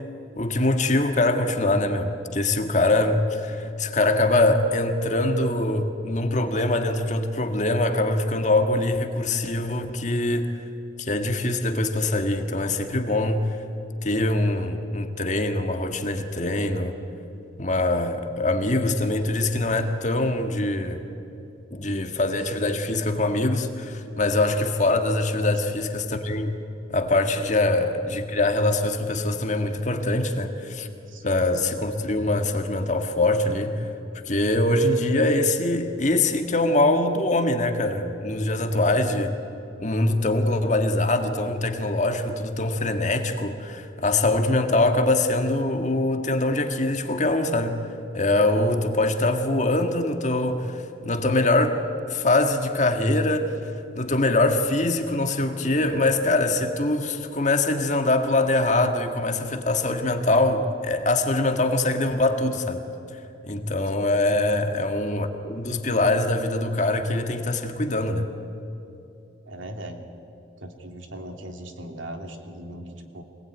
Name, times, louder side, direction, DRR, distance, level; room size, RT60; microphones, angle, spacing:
voice 1, 0.4-10.6 11.0-13.6 14.0-17.0 17.6-21.0 21.7-26.6 26.9-30.9 31.2-33.9 34.3-39.3 39.8-47.8 48.1-51.8 52.1-62.8 63.1-68.3, left 2 dB, 35° left, 6 dB, 1.7 m, -23 dB
voice 2, 31.1-31.7 38.6-38.9 63.8-64.3 69.4-70.1 70.6-73.2, right 1 dB, 75° right, 4 dB, 2.6 m, -39 dB
25.5 x 19.5 x 9.3 m, 2.9 s
head